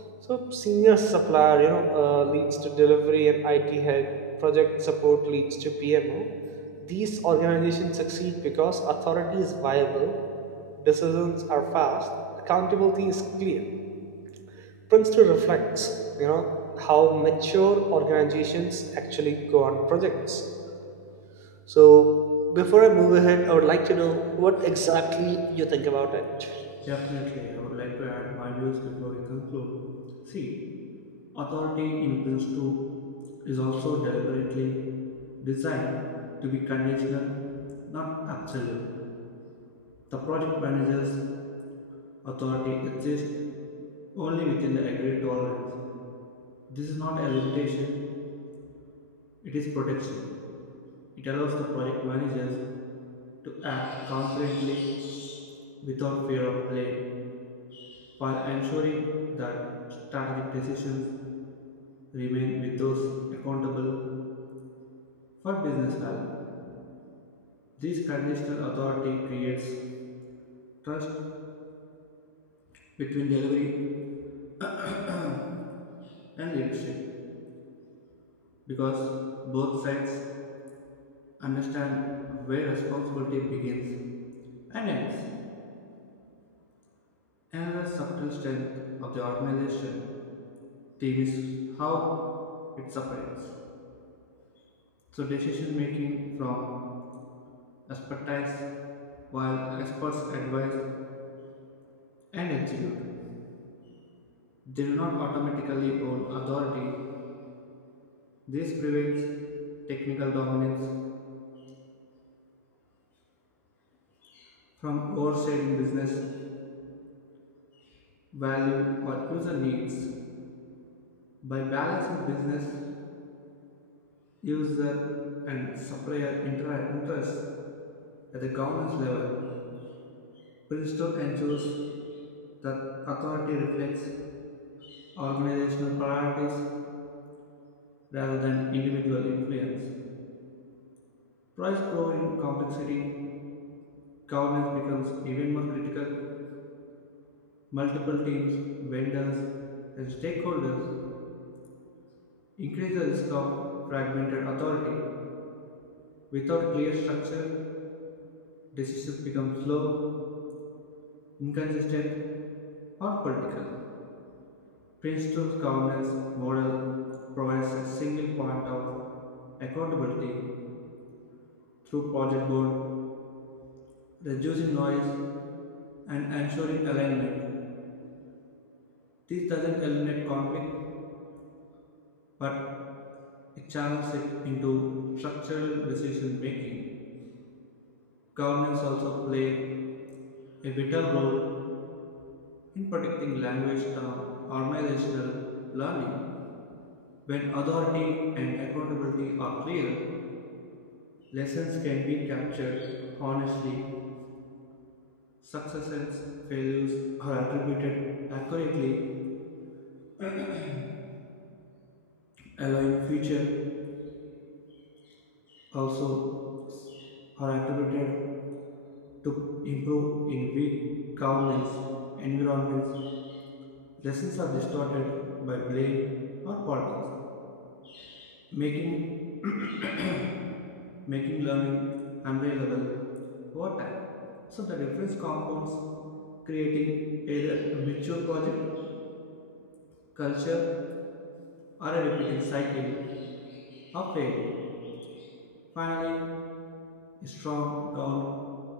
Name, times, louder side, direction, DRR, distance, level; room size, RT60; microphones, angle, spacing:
voice 1, 0.3-4.1 4.4-6.3 6.8-10.1 10.8-12.1 12.5-13.6 14.9-16.5 16.8-20.5 21.7-22.2 22.5-26.6, right 7 dB, 25° right, 8 dB, 0.9 m, -22 dB
voice 2, 26.5-29.7 30.3-30.5 31.3-32.8 33.4-34.8 35.4-35.9 36.4-37.3 37.9-38.8 40.1-41.2 42.2-43.2 44.1-45.7 46.7-48.0 49.4-50.3 51.2-52.6 53.4-55.5 55.8-57.0 57.7-59.0 59.3-59.6 60.1-61.1 62.1-64.0 65.4-66.3 67.8-69.8 70.8-71.1 73.0-73.7 74.6-75.4 76.0-77.0 78.7-79.1 79.4-80.2 81.4-82.0 82.3-83.9 84.7-85.2 87.5-88.7 89.0-90.0 91.0-91.5 91.7-92.0 92.8-93.5 95.1-96.7 97.9-98.6 99.3-100.8 102.3-103.0 104.7-106.9 108.5-109.3 109.9-110.9 114.2-114.5 114.8-116.2 118.3-120.1 121.4-122.8 124.4-125.0 125.4-127.4 128.3-129.4 130.7-131.9 132.6-134.1 134.8-136.6 138.1-139.8 141.6-143.1 144.3-146.2 147.7-149.4 150.0-150.8 152.6-153.5 153.9-155.0 156.3-157.5 158.7-160.0 161.4-162.1 163.0-163.7 165.0-166.8 167.4-168.8 169.6-170.4 171.8-172.8 174.2-175.1 176.1-177.4 179.3-180.7 182.4-182.6 183.7-184.8 185.2-186.8 188.4-189.6 190.6-191.4 192.7-194.2 194.5-195.4 195.7-196.2 197.3-200.0 201.3-203.8 205.4-206.2 206.5-208.0 208.3-209.0 210.2-211.1 212.6-213.5 215.5-216.2 216.7-218.2 219.2-219.4 219.6-220.7 221.2-221.8 222.2-223.4 224.0-225.1 225.4-226.0 226.4-227.0 227.8-229.0 229.4-230.3 231.1-231.8 232.2-232.9 233.5-233.9 234.5-235.7 236.5-237.0 237.3-238.9 240.2-240.7 241.8-244.5 244.8-245.3 245.7-246.2 247.2-248.2, left 4 dB, 20° left, -5 dB, 2.9 m, -30 dB
19.0 x 12.0 x 2.2 m, 2.8 s
hypercardioid pair, 115°, 10 cm